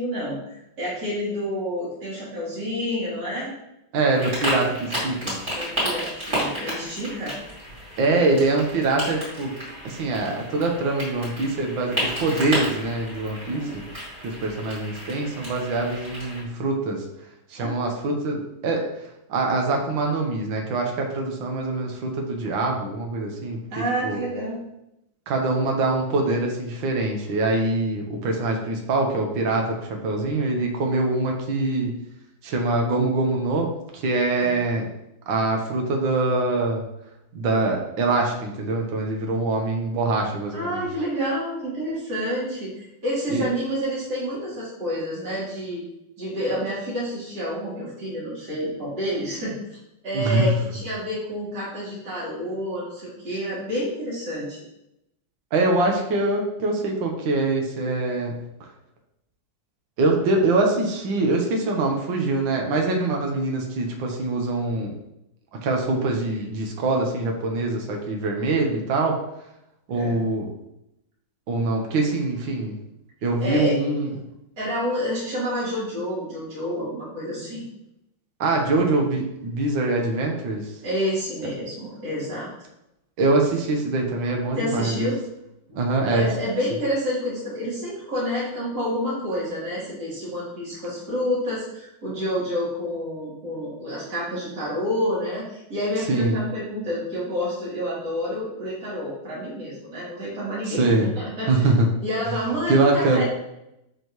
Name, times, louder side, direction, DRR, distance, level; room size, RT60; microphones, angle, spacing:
voice 1, 0.0-3.5 5.5-7.4 13.4-13.8 17.6-17.8 23.7-24.6 34.4-34.5 40.5-45.8 46.2-49.8 50.0-54.6 69.9-70.2 73.4-73.8 74.6-77.6 80.8-82.5 84.6-85.2 85.7-85.8 86.1-101.7 102.0-103.2, equal, 50° right, -10 dB, 4.0 m, -29 dB
voice 2, 3.9-5.4 8.0-9.5 9.8-13.8 14.2-17.0 17.5-18.9 19.3-24.2 25.3-31.9 32.4-34.8 35.3-36.9 37.3-40.8 43.3-43.5 50.1-50.5 55.5-58.4 60.0-65.0 65.6-69.2 69.9-70.5 71.5-72.7 73.2-74.1 78.4-80.7 83.2-85.1 85.7-86.3 96.1-96.4 100.7-101.1 101.5-101.9 102.7-103.2, right 2 dB, 70° right, 1 dB, 1.9 m, -24 dB
sound 1, 4.1-16.4, equal, 30° right, 3.4 m, -32 dB
12.0 x 4.7 x 3.1 m, 0.85 s
omnidirectional pair, 2.2 m